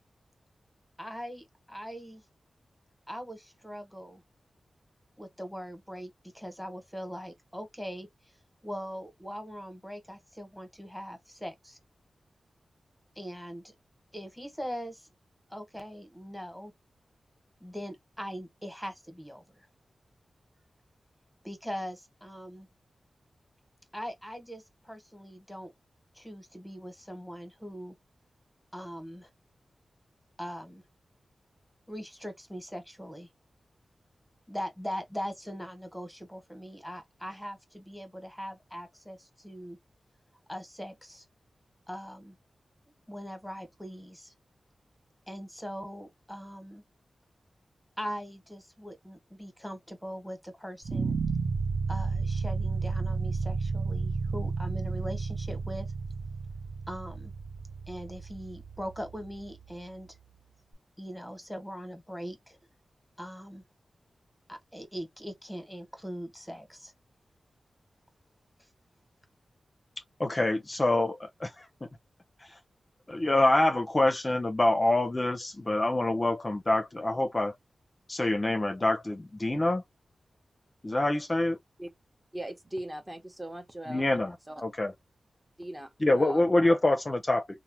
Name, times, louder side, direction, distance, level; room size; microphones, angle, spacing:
voice 1, 1.0-2.2 3.1-4.2 5.2-8.1 8.6-11.8 13.1-13.7 14.1-15.1 15.5-16.7 17.6-19.7 21.4-22.7 23.9-25.7 26.1-27.9 28.7-29.3 30.4-30.8 31.9-33.3 34.5-39.8 40.5-41.2 41.9-42.4 43.1-44.3 45.3-46.8 48.0-51.2 51.9-55.9 56.9-57.3 57.9-60.1 61.0-62.6 63.2-63.6 64.5-66.9, equal, ahead, 1.1 m, -41 dB
sound 1, 50.8-59.9, right 4 dB, 80° right, 0.5 m, -32 dB
voice 2, 70.2-71.5 73.1-77.5 78.1-79.8 80.8-81.6 83.9-84.3 84.6-84.9 86.0-87.5, left 2 dB, 30° left, 0.5 m, -26 dB
voice 3, 82.3-84.0 84.5-84.6 85.6-86.5, right 1 dB, 20° right, 0.8 m, -40 dB
3.0 x 2.1 x 2.7 m
wide cardioid pair, 70°, 0 cm